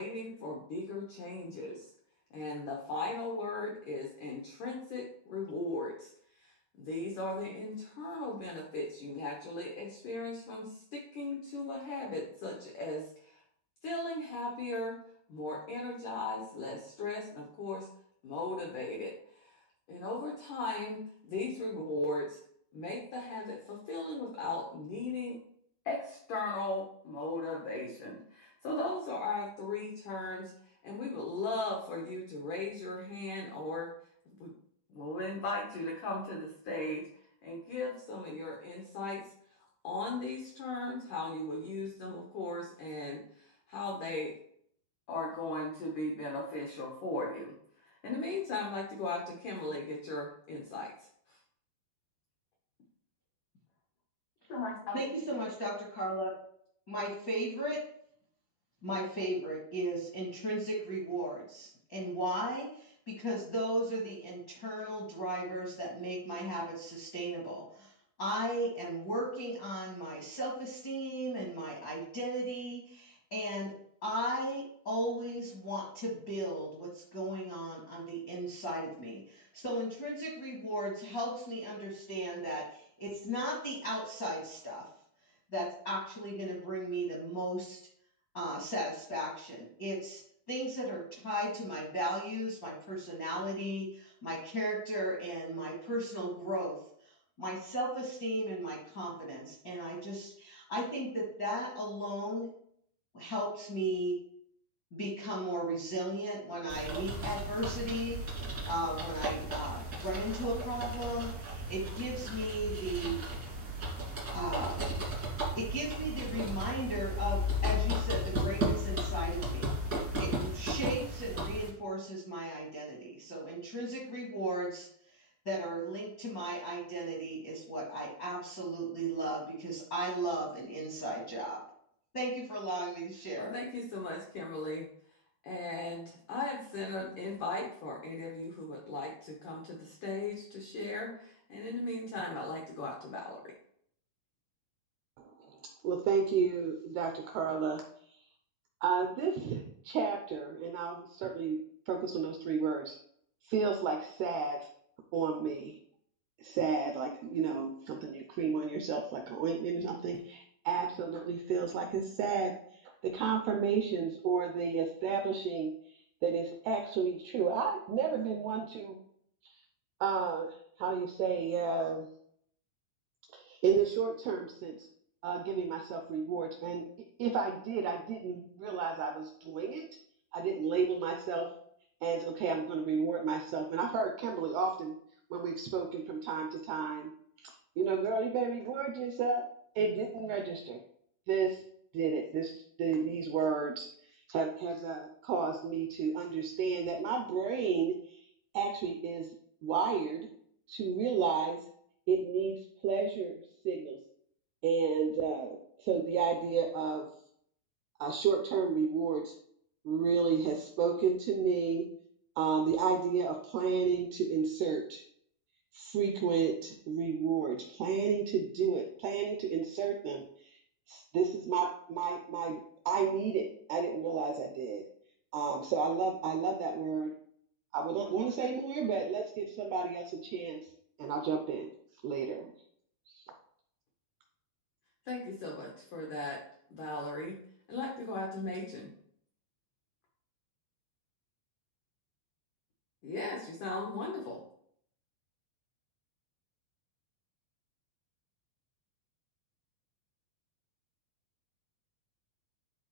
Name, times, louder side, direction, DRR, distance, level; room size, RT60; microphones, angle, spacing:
voice 1, 0.0-1.9 2.3-6.1 6.4-13.4 13.8-15.0 15.3-17.9 18.2-19.6 19.9-22.4 22.7-25.4 25.9-30.5 30.8-33.9 34.3-34.5 34.9-37.1 37.4-39.3 39.8-44.3 45.1-47.5 47.8-51.4 54.5-55.0 133.4-134.9 135.4-143.5 235.1-236.4 236.7-237.4 237.7-238.9 243.0-244.4, left 2 dB, 85° left, 0 dB, 1.8 m, -38 dB
voice 2, 54.9-56.3 56.9-57.8 58.8-67.9 68.2-73.7 74.0-84.8 85.5-87.8 88.3-90.2 90.5-102.5 103.1-104.1 104.9-108.2 108.6-113.2 114.3-114.9 115.5-119.7 120.2-131.6 132.1-133.5, right 1 dB, 70° left, -5 dB, 1.0 m, -36 dB
sound 1, 106.7-121.7, equal, 65° right, 0.9 m, -35 dB
voice 3, 145.2-147.8 148.8-151.6 151.9-153.0 153.4-154.7 155.1-155.7 156.4-162.5 162.8-165.7 166.2-169.0 169.4-169.5 170.0-172.1 173.3-174.9 175.2-176.9 177.2-179.8 180.3-181.5 182.0-184.9 185.3-187.1 187.4-189.4 189.8-190.8 191.3-191.6 191.9-192.5 192.8-198.2 198.5-199.3 199.6-200.3 200.7-201.6 202.1-203.4 203.7-204.0 204.6-207.1 208.0-209.3 209.9-211.8 212.4-215.0 215.7-220.6 220.9-224.8 225.3-227.1 227.7-230.7 231.0-231.7 232.0-232.5 233.1-233.3, right 6 dB, 90° right, 4 dB, 2.3 m, -32 dB
11.5 x 4.2 x 3.1 m, 0.64 s
omnidirectional pair, 5.4 m